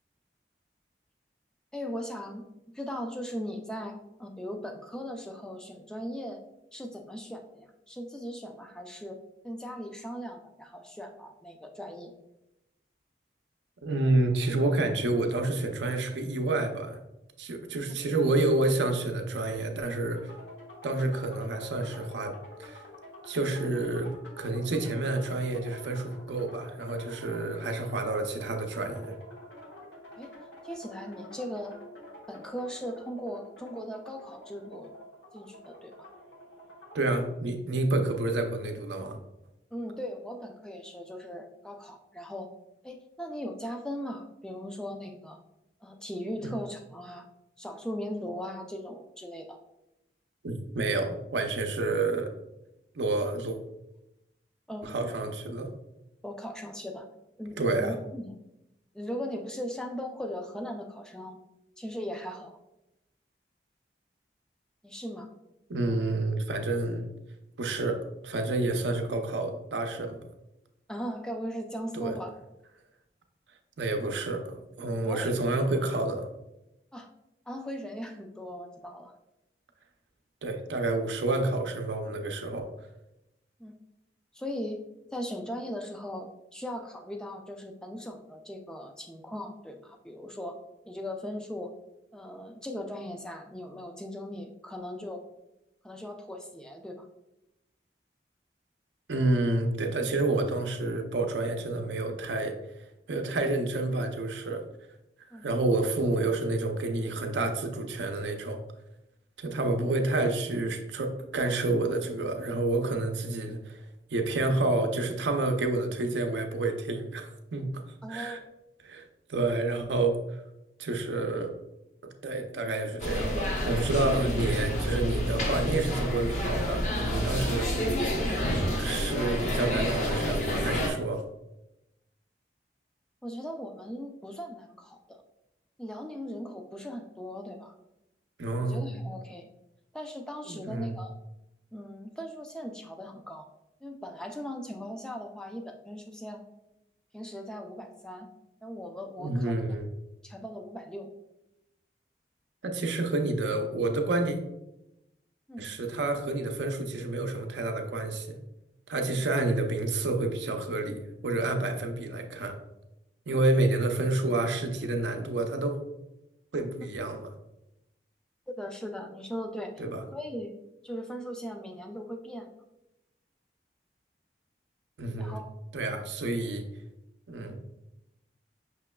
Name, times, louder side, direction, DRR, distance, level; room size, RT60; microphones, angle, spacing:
voice 1, 1.7-2.4 2.7-3.9 4.2-6.4 6.7-12.1 30.2-30.3 30.6-31.8 32.3-34.9 35.3-35.9 39.7-42.5 42.8-45.4 45.8-47.2 47.6-49.6 54.7-54.9 56.2-57.1 57.4-58.3 58.9-61.4 61.8-62.6 64.8-65.3 70.9-72.3 75.0-75.3 76.9-77.1 77.5-79.1 83.6-83.8 84.3-84.8 85.1-90.5 90.8-91.7 92.1-95.2 95.8-97.1 105.3-105.4 109.5-109.6 118.0-118.4 133.2-135.2 135.8-137.8 138.6-139.5 139.9-141.2 141.7-143.5 143.8-146.4 147.1-148.3 148.6-149.8 150.2-151.1 155.5-155.7 159.1-159.2 168.6-169.7 170.1-170.5 170.8-172.5 175.2-175.5, equal, 5° left, 3 dB, 0.3 m, -38 dB
voice 2, 13.8-17.0 17.4-20.3 20.8-22.3 22.6-22.8 23.2-24.1 24.4-29.2 36.9-39.2 50.4-52.3 52.9-53.6 54.8-55.7 57.6-57.9 65.7-67.1 67.6-70.2 71.9-72.1 73.8-76.3 80.4-82.7 99.1-102.5 103.1-104.7 105.4-108.6 109.4-113.8 114.1-117.8 118.1-118.4 118.8-119.0 119.3-120.4 120.8-121.5 122.2-127.8 128.8-131.2 138.4-138.8 140.5-140.9 149.2-149.9 152.6-154.4 155.6-158.4 158.9-162.6 163.3-165.8 166.5-167.3 169.8-170.0 175.0-175.4 175.7-176.6 177.3-177.6, right 2 dB, 90° right, 5 dB, 0.5 m, -29 dB
sound 1, 20.1-37.2, equal, 85° left, 1.0 m, -48 dB
sound 2, 123.0-130.9, equal, 45° left, 0.6 m, -29 dB
5.8 x 3.0 x 2.2 m, 0.91 s
head